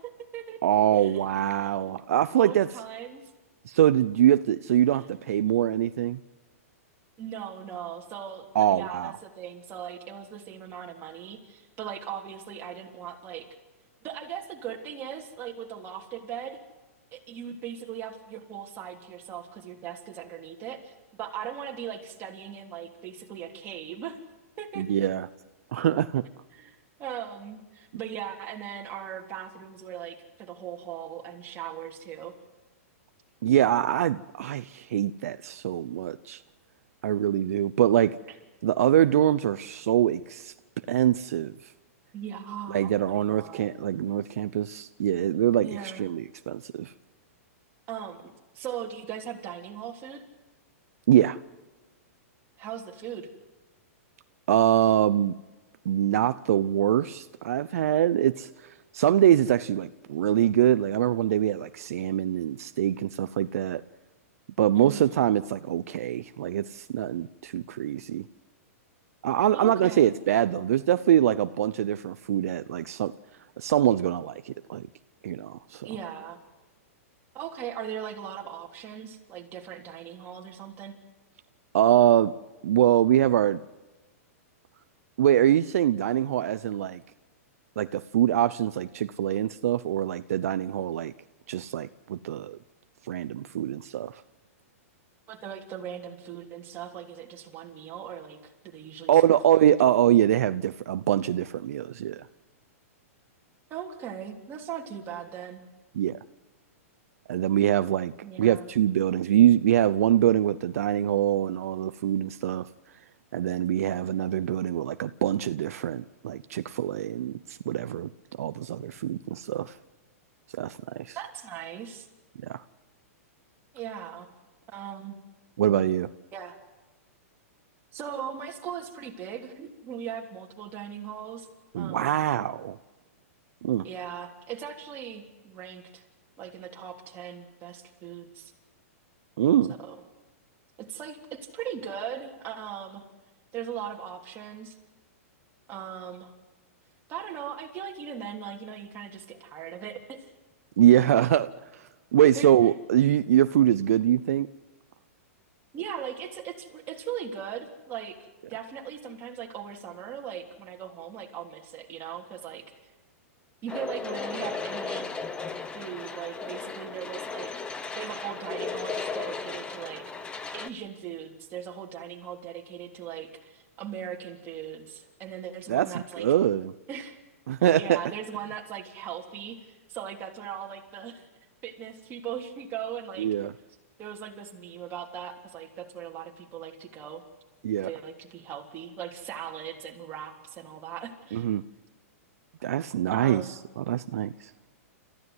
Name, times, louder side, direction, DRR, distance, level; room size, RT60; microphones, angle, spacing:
voice 1, 0.0-0.6 0.9-1.2 1.6-1.9 2.4-3.2 4.9-5.1 7.2-13.5 14.0-16.6 17.1-20.9 21.2-24.2 24.6-24.8 26.5-32.3 42.1-43.7 45.6-46.0 47.9-50.2 52.6-53.3 64.7-65.2 69.5-70.2 75.8-76.4 77.3-80.9 95.3-100.0 103.7-105.6 108.2-108.7 121.1-122.1 123.7-124.3 124.7-125.1 126.3-126.6 127.9-131.5 131.7-132.1 133.8-136.0 136.4-138.5 139.9-140.0 140.8-143.0 143.5-144.7 145.7-146.3 147.1-150.3 152.3-152.5 155.7-158.2 158.5-162.6 163.6-165.1 165.7-167.5 167.9-170.0 170.5-176.3 176.9-177.2 177.7-181.2 181.6-183.3 184.0-187.2 187.8-191.4 193.1-193.6, right 9 dB, 25° right, 2 dB, 3.4 m, -39 dB
voice 2, 0.6-2.7 3.7-6.2 8.5-9.1 24.8-25.3 25.7-26.2 33.4-36.4 37.0-38.2 38.6-40.5 40.9-41.5 42.7-46.9 51.1-51.4 54.5-55.3 55.9-58.5 58.9-63.8 64.6-68.2 69.2-73.1 73.6-74.8 75.2-75.9 81.7-82.3 82.6-83.6 85.2-87.0 87.8-91.1 91.5-92.6 93.1-94.1 99.1-102.3 106.0-106.2 107.3-108.1 108.4-112.7 113.3-118.1 118.4-119.8 120.6-121.2 122.5-122.6 125.6-126.1 131.7-132.8 133.6-133.8 139.4-139.7 150.8-151.5 152.1-154.5 175.7-176.7 177.5-178.0 183.2-183.5 187.6-187.9 191.3-191.6 192.6-193.4 193.8-194.5, right 11 dB, 70° right, 13 dB, 0.6 m, -24 dB
sound 1, 163.7-170.7, left 4 dB, 10° left, 1.2 m, -35 dB
27.5 x 15.0 x 7.9 m, 1.2 s
hypercardioid pair, 145°, 8 cm